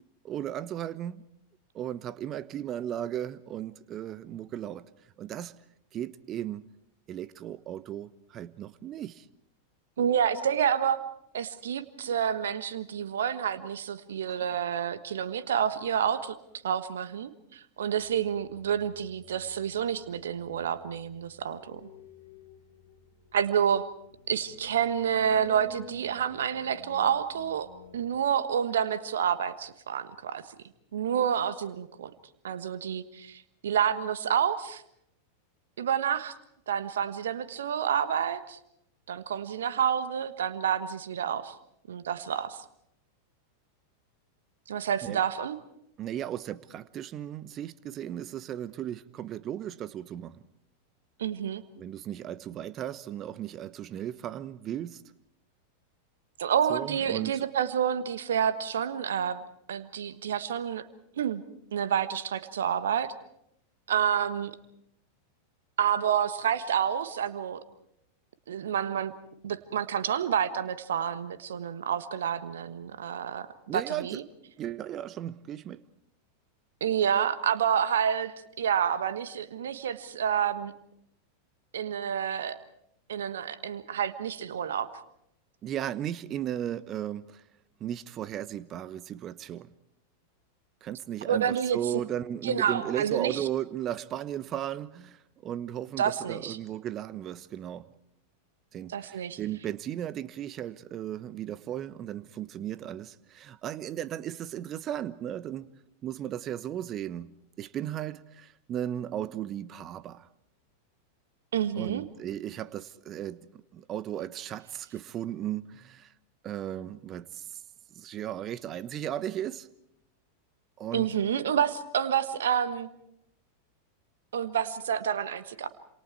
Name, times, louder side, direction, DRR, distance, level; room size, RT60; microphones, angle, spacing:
voice 1, 0.2-1.2 1.7-4.8 5.2-5.6 5.9-6.6 7.1-9.2 14.3-14.4 45.0-45.2 46.0-50.4 51.8-55.0 56.7-57.4 73.7-74.2 74.6-75.8 85.6-87.4 87.8-89.7 90.8-97.9 98.7-105.7 106.0-110.3 111.8-116.1 116.4-117.5 117.9-119.7 120.8-121.1, right 11 dB, 30° right, 17 dB, 1.0 m, -36 dB
voice 2, 10.0-11.0 11.3-16.3 16.6-21.9 23.3-23.8 24.3-27.7 27.9-30.4 30.9-32.1 32.4-34.8 35.8-36.3 36.7-38.6 39.1-41.5 41.9-42.6 44.7-45.6 51.2-51.6 56.4-59.4 59.7-60.9 61.2-61.4 61.7-63.1 63.9-64.5 65.8-67.6 68.5-69.1 69.4-73.5 73.7-74.2 76.8-80.7 81.7-82.6 83.1-84.9 91.2-91.8 92.4-93.5 96.0-96.6 98.9-99.4 111.5-112.0 120.9-122.9 124.3-125.7, right 8 dB, 60° right, 13 dB, 1.4 m, -29 dB
sound 1, 18.0-28.1, left 3 dB, 65° left, 4.0 m, -52 dB
27.5 x 27.5 x 4.6 m, 0.75 s
figure-of-eight pair, 90°, 0 cm